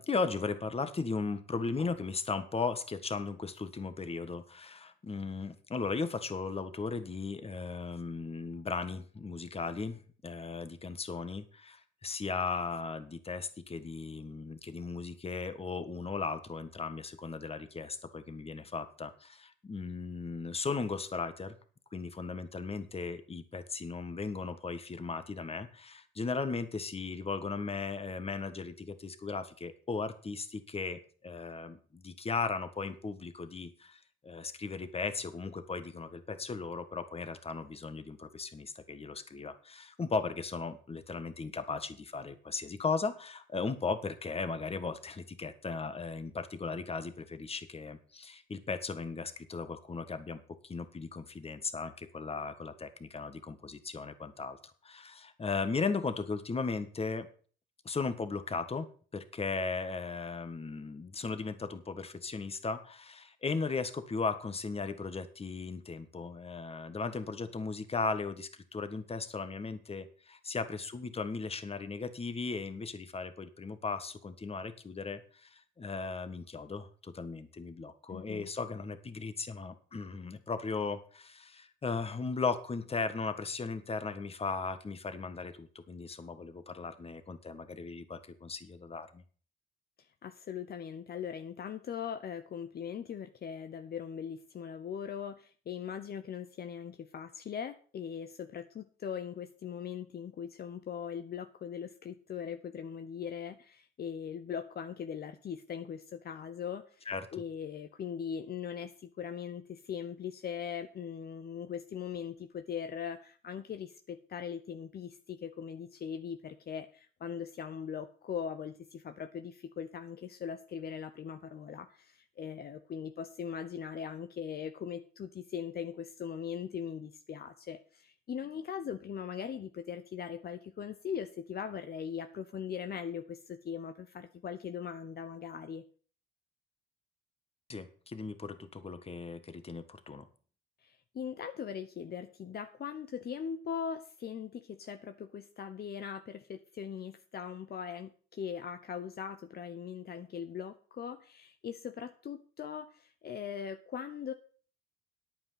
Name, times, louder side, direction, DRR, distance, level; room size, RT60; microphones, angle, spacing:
voice 1, 0.0-21.5 21.9-54.6 54.8-57.3 57.8-89.2 107.1-107.4 137.7-140.2, left 4 dB, 30° left, 11 dB, 1.6 m, -37 dB
voice 2, 78.1-78.5 90.2-135.8 140.8-154.3, left 8 dB, 50° left, 9 dB, 0.9 m, -40 dB
10.0 x 8.7 x 5.8 m, 0.42 s
cardioid pair, 90°, 20 cm